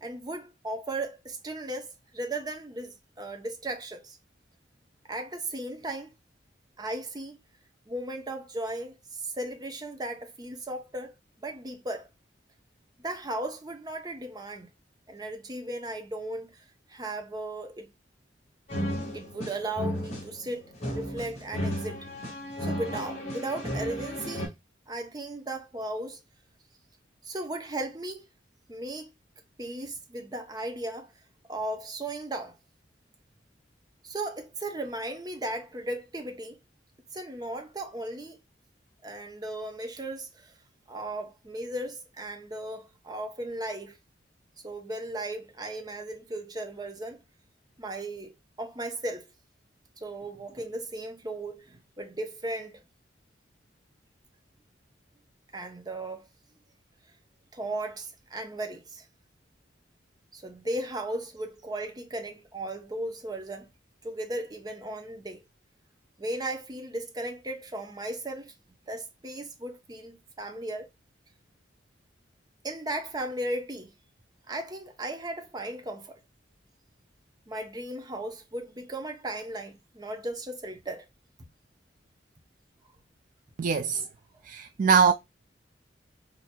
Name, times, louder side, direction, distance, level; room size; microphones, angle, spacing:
voice 1, 0.0-4.2 5.1-6.1 6.8-7.4 7.9-12.1 13.0-14.7 15.1-17.9 19.1-22.1 22.6-24.5 24.9-26.2 27.2-28.3 28.7-29.1 29.6-31.1 31.5-32.6 34.0-36.6 37.1-38.4 39.0-40.5 40.9-44.0 44.6-47.2 47.8-49.3 50.0-52.8 55.5-56.3 57.5-59.0 60.3-63.7 64.0-65.4 66.2-68.5 68.9-70.9 72.6-73.9 74.5-76.2 77.5-81.1, right 1 dB, 20° right, 0.7 m, -36 dB
sound 1, 18.7-24.5, equal, 35° left, 1.7 m, -34 dB
voice 2, 83.6-84.1 84.4-85.1, right 6 dB, 45° right, 0.3 m, -22 dB
4.3 x 2.7 x 2.2 m
head